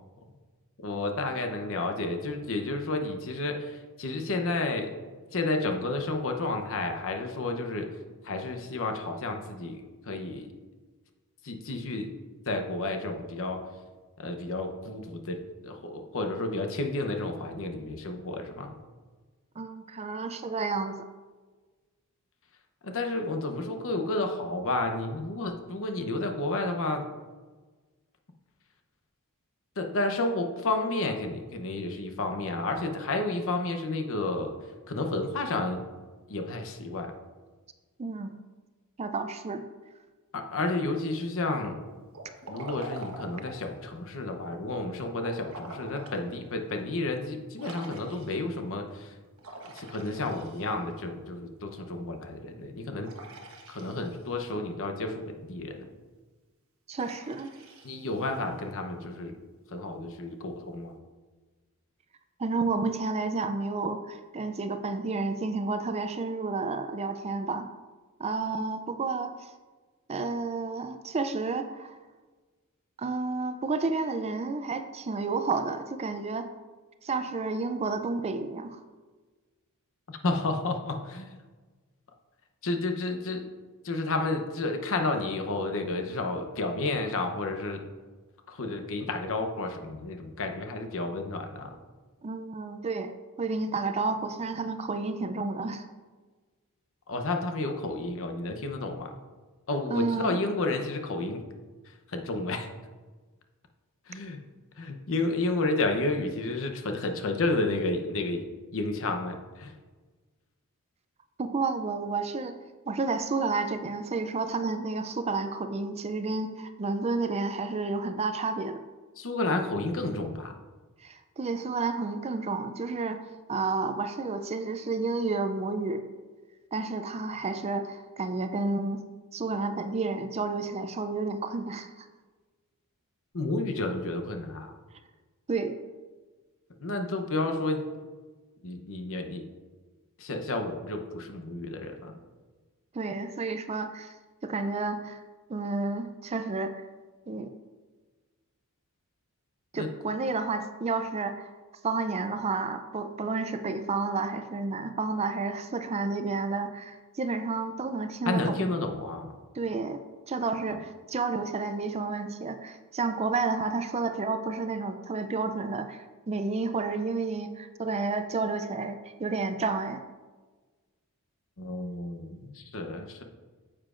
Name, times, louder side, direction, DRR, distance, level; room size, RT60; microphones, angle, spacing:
voice 1, 0.8-4.9 5.3-8.0 8.2-10.5 11.4-12.1 12.5-13.7 14.2-18.8 22.8-27.1 29.8-34.6 34.9-35.8 36.3-37.1 40.3-41.8 42.5-49.2 49.7-53.1 53.7-55.9 57.8-59.3 59.7-60.9 80.1-81.4 82.6-83.5 83.8-87.8 88.5-91.8 97.1-99.1 99.7-101.4 101.9-102.7 104.1-104.4 104.8-108.5 108.7-109.7 119.2-120.5 133.3-134.7 136.8-137.8 138.6-139.5 140.2-142.2 149.7-149.9 158.2-159.3 171.6-173.2, left 2 dB, 65° left, 5 dB, 0.8 m, -31 dB
voice 2, 19.6-21.0 38.0-38.4 39.0-39.6 56.9-57.5 62.4-67.7 68.2-69.5 70.1-72.0 73.0-76.5 77.0-78.8 92.2-93.1 93.4-95.9 99.9-100.4 111.4-112.5 112.9-118.8 121.0-126.0 126.7-129.1 129.3-132.1 135.5-135.8 142.9-144.1 144.4-145.2 145.5-146.8 147.3-147.5 149.7-151.5 151.8-158.7 159.5-160.0 160.3-170.0, right 3 dB, 30° right, 9 dB, 0.4 m, -31 dB
Liquid, 42.1-43.7 45.2-46.2 46.7-46.8 47.6-48.5 49.4-51.0 53.0-54.4 56.9-58.6, right 2 dB, 70° right, 1.2 m, -45 dB
9.5 x 7.4 x 2.5 m, 1.3 s
head